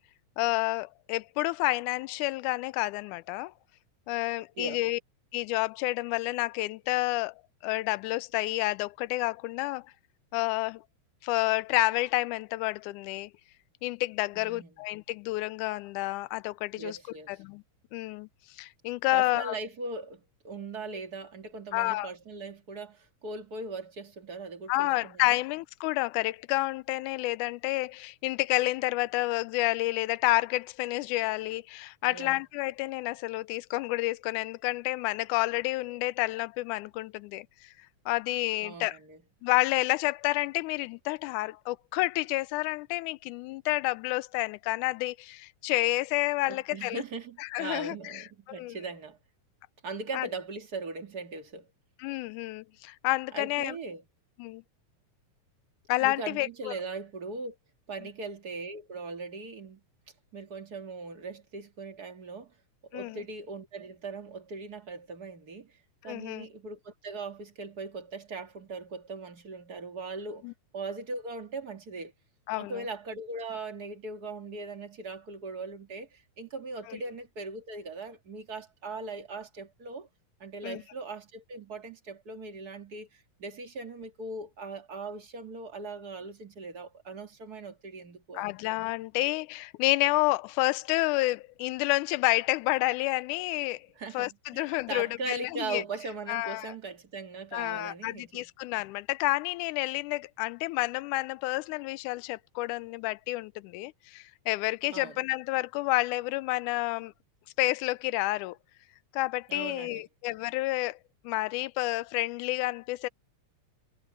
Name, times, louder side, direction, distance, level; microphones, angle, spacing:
voice 1, 0.4-3.5 4.1-5.0 5.3-7.3 7.6-9.9 10.3-10.8 11.2-13.3 13.8-17.0 17.3-17.6 17.9-18.3 18.6-19.6 21.7-22.1 24.7-37.7 38.1-39.0 39.4-47.0 47.4-48.8 50.1-50.3 52.0-53.8 54.4-54.6 55.9-56.7 62.9-63.2 66.1-66.5 70.4-70.5 72.5-72.7 76.9-77.0 80.6-80.8 88.3-93.9 94.1-95.8 96.3-96.7 97.5-107.1 107.6-108.6 109.1-111.0 111.2-113.1, left 20 dB, 80° left, 2.0 m, -29 dB
voice 2, 14.3-14.7 16.8-17.4 19.1-25.4 32.1-32.4 38.6-39.2 46.5-49.2 49.8-51.7 53.3-54.0 56.0-57.6 57.9-59.8 60.3-62.5 62.9-65.8 66.0-70.5 70.7-72.1 72.6-80.1 80.4-88.5 94.0-98.5 104.9-105.2 109.5-110.0, right 3 dB, 35° right, 2.2 m, -40 dB
omnidirectional pair, 3.6 m